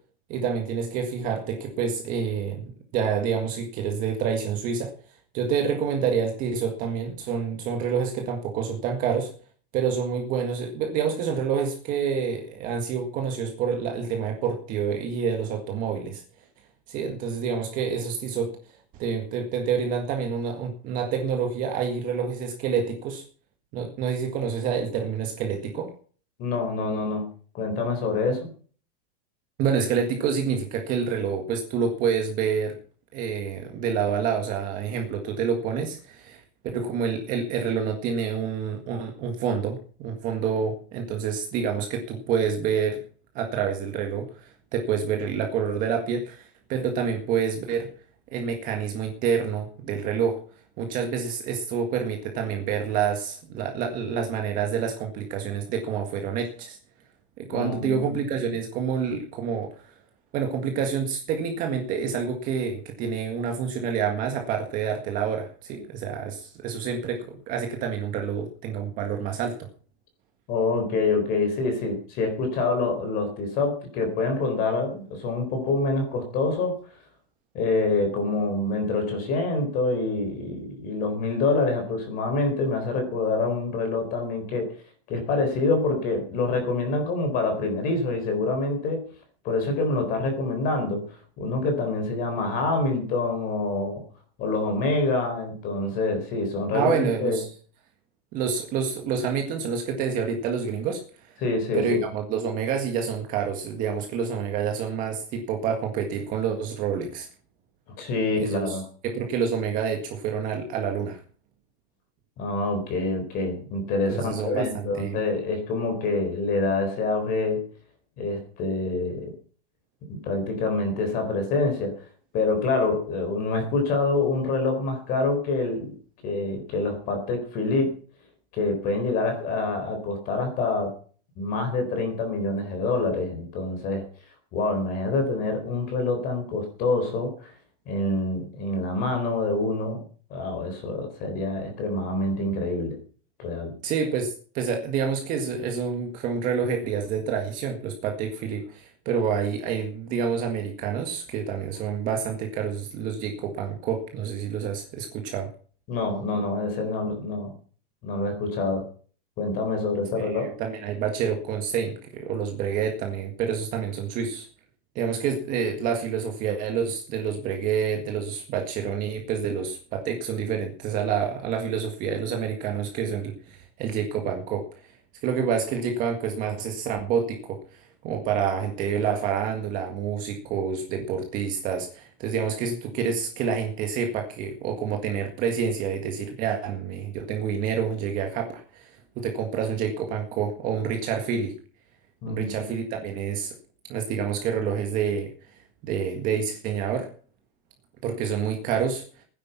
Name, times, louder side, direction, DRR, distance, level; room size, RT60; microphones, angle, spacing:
voice 1, 0.3-4.9 5.3-9.3 9.7-16.2 16.9-18.5 19.0-23.2 23.7-25.9 29.6-32.8 33.1-36.4 36.7-43.0 43.4-47.9 48.3-50.4 50.8-56.8 57.4-59.9 60.3-69.5 96.7-97.5 98.3-101.0 101.7-107.3 108.4-108.8 109.0-111.2 114.1-115.2 143.8-155.5 160.2-164.5 165.0-174.9 175.2-188.9 189.2-191.5 192.3-193.5 193.9-195.3 195.8-197.1 198.0-199.2, right 7 dB, 25° right, 3 dB, 1.8 m, -28 dB
voice 2, 26.4-27.3 27.5-28.5 57.5-58.2 70.5-76.8 77.5-84.7 85.1-89.0 89.4-94.0 94.4-97.4 101.4-102.0 108.0-108.8 112.4-117.7 118.2-119.3 120.2-122.0 122.3-125.9 126.2-127.9 128.5-130.9 131.4-134.0 134.5-137.5 137.9-140.0 140.3-143.0 143.4-143.7 155.9-157.5 158.0-158.9 159.4-160.5 192.2-192.6, left 3 dB, 25° left, 6 dB, 4.1 m, -26 dB
17.0 x 10.0 x 5.8 m, 0.43 s
supercardioid pair, 175°, 33 cm